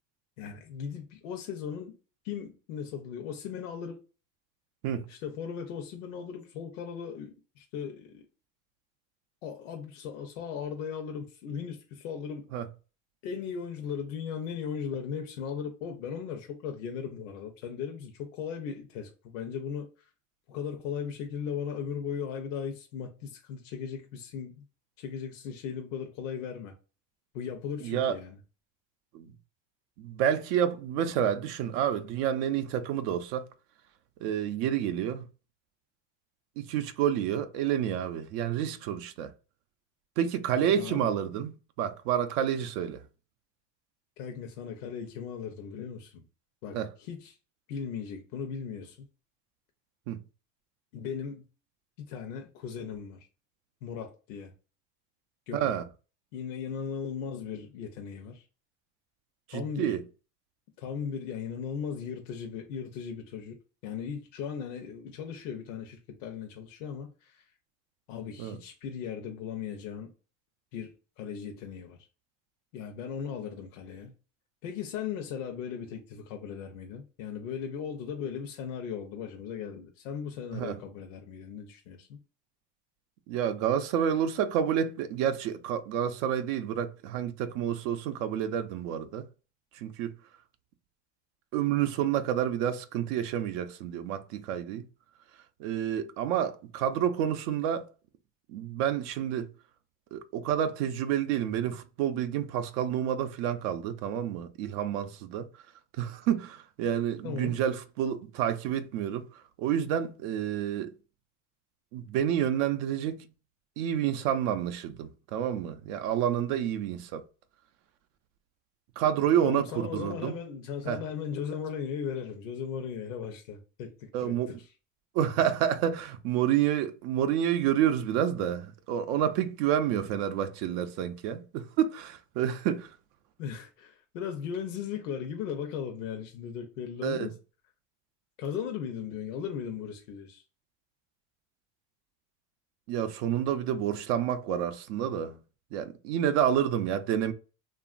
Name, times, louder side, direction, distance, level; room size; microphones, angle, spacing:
voice 1, 0.4-1.9 2.2-4.0 5.1-8.3 9.4-12.5 13.2-19.9 20.5-24.6 25.0-26.7 27.3-28.4 40.7-41.2 44.2-46.2 46.6-47.4 47.7-49.1 50.9-51.5 52.0-53.3 53.8-54.5 55.5-55.8 56.3-58.4 59.5-60.0 60.8-63.6 63.8-67.4 68.1-70.1 70.7-72.0 72.7-74.1 74.6-82.2 107.2-107.5 119.4-124.6 133.4-137.3 138.4-140.4, left 7 dB, 80° left, 0.7 m, -37 dB
voice 2, 27.8-28.2 29.1-29.3 30.0-33.5 34.2-35.3 36.6-39.3 40.2-41.5 41.8-43.0 46.7-46.9 50.1-50.2 55.5-55.8 59.5-60.0 68.4-68.6 80.5-80.8 83.3-89.3 89.7-90.1 91.5-94.9 95.6-97.9 98.5-99.5 100.1-105.5 106.0-110.9 111.9-113.2 113.8-117.2 119.0-120.4 120.9-121.0 124.1-124.6 125.1-133.0 137.0-137.3 142.9-145.4 145.7-147.3, right 9 dB, 65° right, 0.5 m, -29 dB
2.9 x 2.4 x 2.4 m
supercardioid pair, 130°, 37 cm